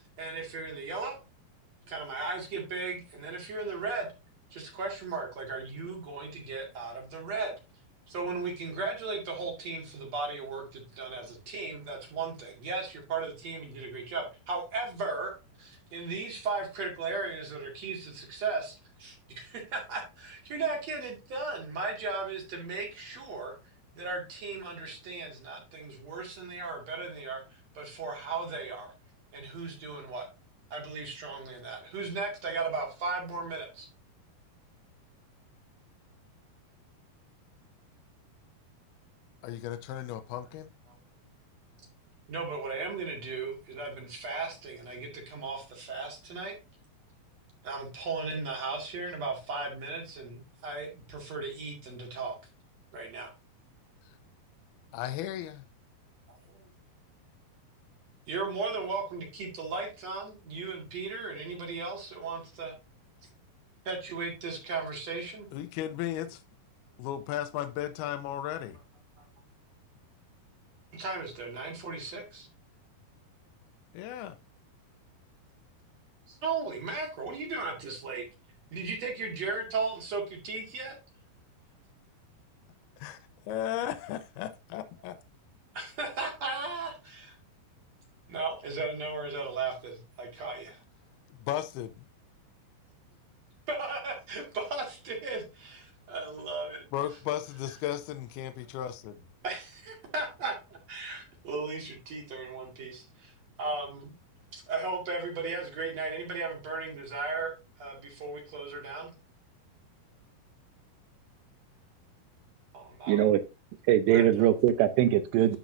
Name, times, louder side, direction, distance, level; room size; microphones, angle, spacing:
voice 1, 0.2-1.2 1.9-4.1 4.5-7.6 8.1-15.3 15.6-23.5 23.9-28.9 29.3-30.3 30.7-33.9 42.3-46.6 47.6-52.4 52.9-53.3 56.3-56.6 58.3-62.7 63.8-65.5 69.2-69.3 70.9-72.5 76.3-78.2 78.7-81.0 85.8-87.3 88.3-90.8 93.7-96.9 99.4-100.5 100.9-103.3 103.6-104.1 104.5-107.5 107.8-109.1 112.7-113.3 114.1-114.5 115.4-115.5, right 3 dB, 45° right, 2.9 m, -36 dB
voice 2, 39.4-40.7 54.9-55.6 65.5-66.4 67.0-68.8 73.9-74.4 83.0-83.2 83.5-85.2 91.4-92.0 96.9-99.2, left 12 dB, 80° left, 2.6 m, -35 dB
voice 3, 113.1-113.4 113.9-115.6, right 12 dB, 90° right, 3.0 m, -22 dB
10.5 x 6.2 x 2.7 m
omnidirectional pair, 4.7 m